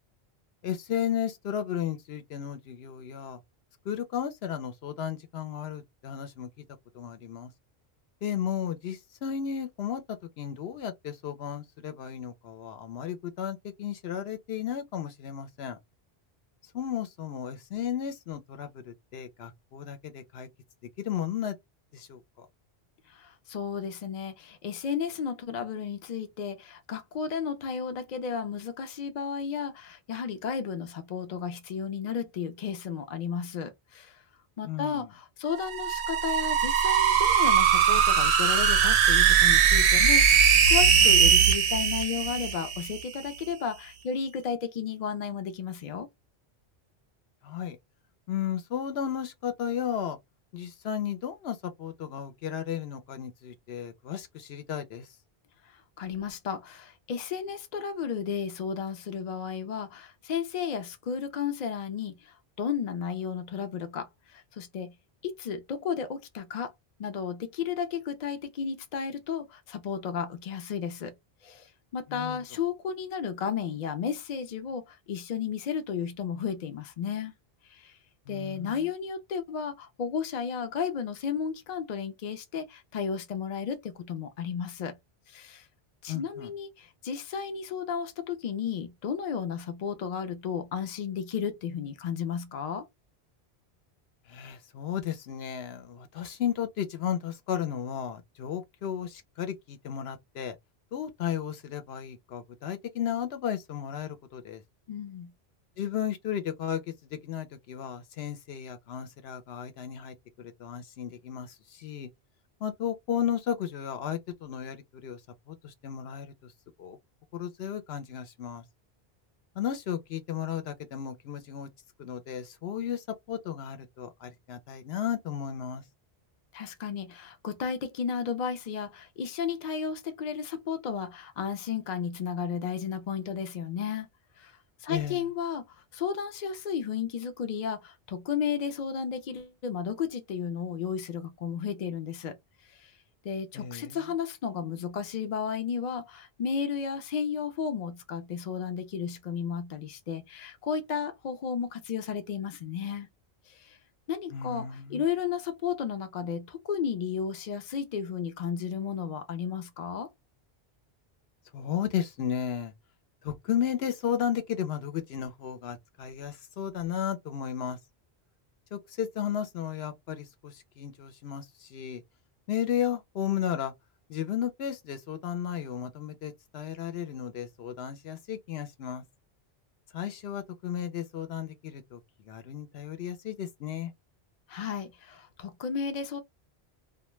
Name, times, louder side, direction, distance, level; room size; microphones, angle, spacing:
voice 1, 0.6-3.4 3.9-6.6 6.9-7.5 8.2-15.8 16.7-20.5 21.0-21.6 21.9-22.5 34.6-35.1 47.4-47.8 48.3-50.2 50.5-55.1 72.1-72.4 78.3-78.7 86.1-86.5 94.3-100.5 100.9-104.6 105.8-106.8 107.1-112.1 112.6-115.2 115.5-116.5 116.8-117.0 117.3-118.6 119.6-121.7 122.0-125.8 134.9-135.2 143.5-144.0 154.3-155.0 161.5-162.7 163.2-167.8 168.7-172.0 172.5-173.7 174.1-179.0 179.9-182.0 182.3-183.9, left 9 dB, 75° left, 0.8 m, -34 dB
voice 2, 23.1-34.2 34.6-46.1 56.0-64.9 65.2-66.7 67.0-71.1 71.4-77.3 77.7-77.9 78.3-85.0 85.3-85.7 86.0-92.9 104.9-105.3 126.5-134.1 134.4-134.5 134.8-135.6 135.9-142.4 142.7-142.9 143.2-153.1 153.5-153.8 154.1-160.1 184.5-186.2, left 7 dB, 50° left, 0.5 m, -33 dB
sound 1, 35.6-43.0, right 7 dB, 90° right, 0.9 m, -21 dB
2.2 x 2.2 x 3.0 m
omnidirectional pair, 1.1 m